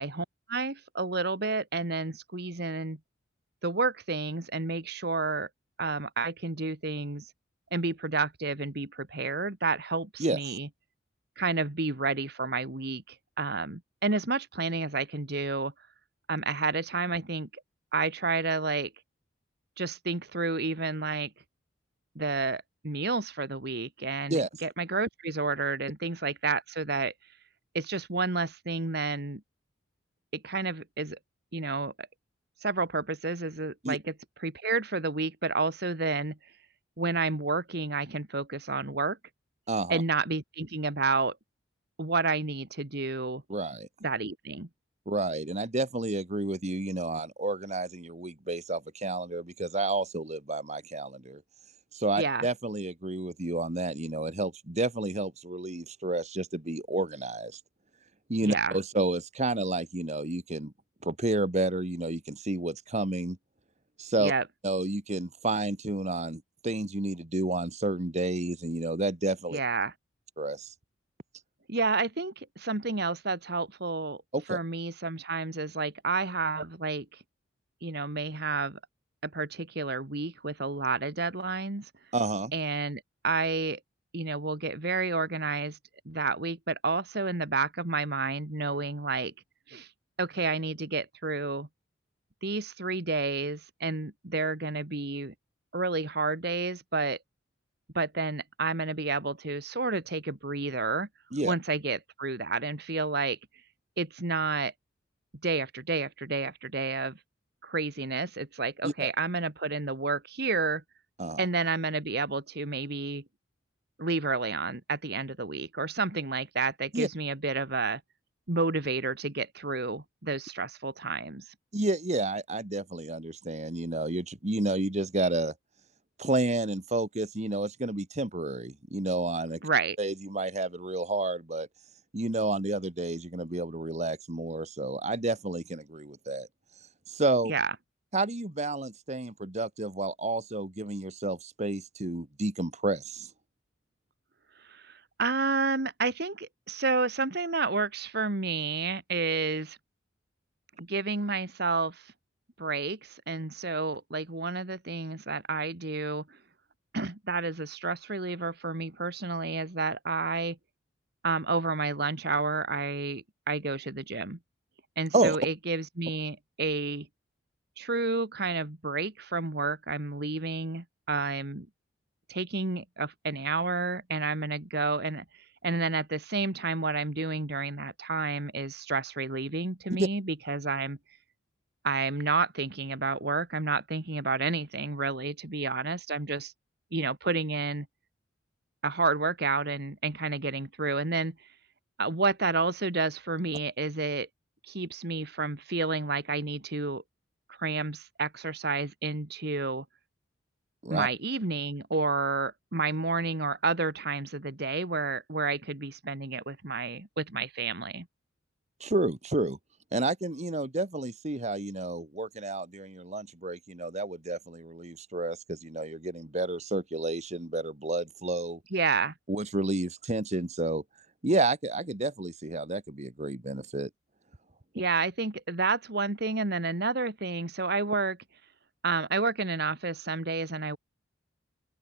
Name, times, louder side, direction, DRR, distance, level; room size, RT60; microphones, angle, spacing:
voice 1, 0.0-3.0 3.6-5.5 5.8-7.3 7.7-10.7 11.4-15.7 16.3-17.6 17.9-18.9 19.8-21.3 22.2-27.1 27.7-29.4 30.3-31.2 31.5-31.9 32.6-36.4 37.0-39.2 39.9-41.4 42.0-43.4 44.0-44.7 52.2-52.5 58.4-58.8 64.2-64.4 69.5-69.9 71.7-74.2 74.5-77.1 77.8-78.8 79.2-81.9 82.5-83.8 84.1-85.8 86.1-89.3 89.7-89.9 90.2-91.7 92.4-95.3 95.7-97.2 97.9-101.1 101.4-103.4 104.0-104.7 105.4-107.2 107.6-110.8 111.4-113.2 114.0-118.0 118.5-121.4 129.6-130.0 137.5-137.7 144.7-149.8 150.8-152.0 152.6-156.2 156.9-160.6 161.2-164.4 165.0-167.1 167.8-171.7 172.3-175.2 175.6-181.0 181.8-186.5 186.9-187.9 188.8-191.4 192.0-194.3 194.7-197.0 197.6-199.8 200.9-208.1 218.7-219.1 224.7-228.2 228.8-230.8, right 3 dB, 55° right, 1.9 m, -30 dB
voice 2, 10.2-10.6 24.3-24.5 33.8-34.0 39.7-40.0 43.5-43.9 45.1-51.4 51.9-57.6 58.3-60.7 61.0-63.4 64.0-64.3 64.6-69.6 70.4-70.7 74.3-74.6 82.1-82.5 101.3-101.5 108.8-109.1 111.2-111.4 116.9-117.1 121.7-125.5 126.2-129.6 130.0-131.7 132.1-136.5 137.1-137.5 138.1-143.3 165.1-165.4 180.0-180.1 200.8-201.1 208.8-209.6 209.9-218.6 219.3-220.8 221.2-223.9, right 2 dB, 35° right, 1.7 m, -30 dB
open air
head